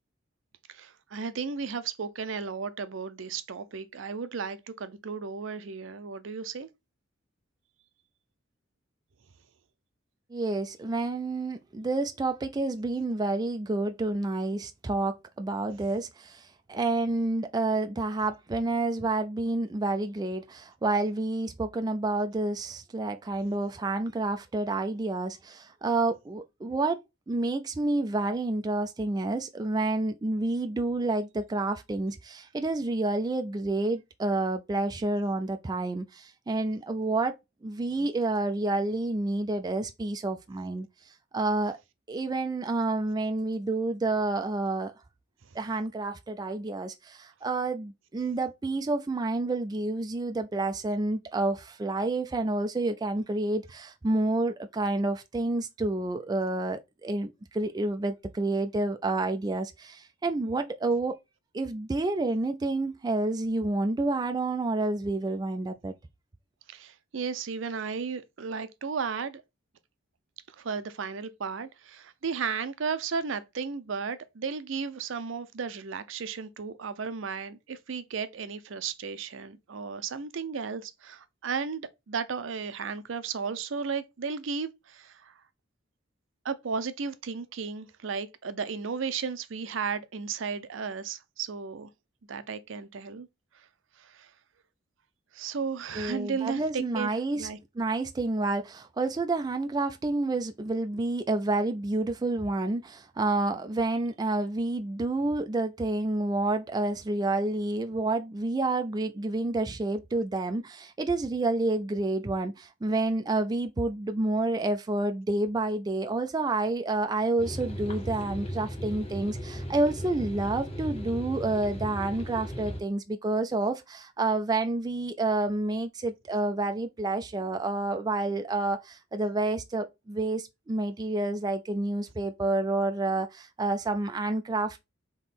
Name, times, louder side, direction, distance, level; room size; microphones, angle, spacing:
voice 1, 0.7-6.7 66.7-69.4 70.5-85.3 86.4-91.9 92.3-93.3 94.0-94.3 95.3-97.6, right 5 dB, 70° right, 0.5 m, -34 dB
voice 2, 10.3-27.0 27.3-37.3 37.6-40.9 41.3-41.8 42.1-44.9 45.5-61.2 61.5-65.9 95.9-97.5 97.8-134.9, right 2 dB, 20° right, 0.3 m, -29 dB
sound 1, 117.4-122.8, equal, 30° left, 1.0 m, -37 dB
3.7 x 2.9 x 4.1 m
head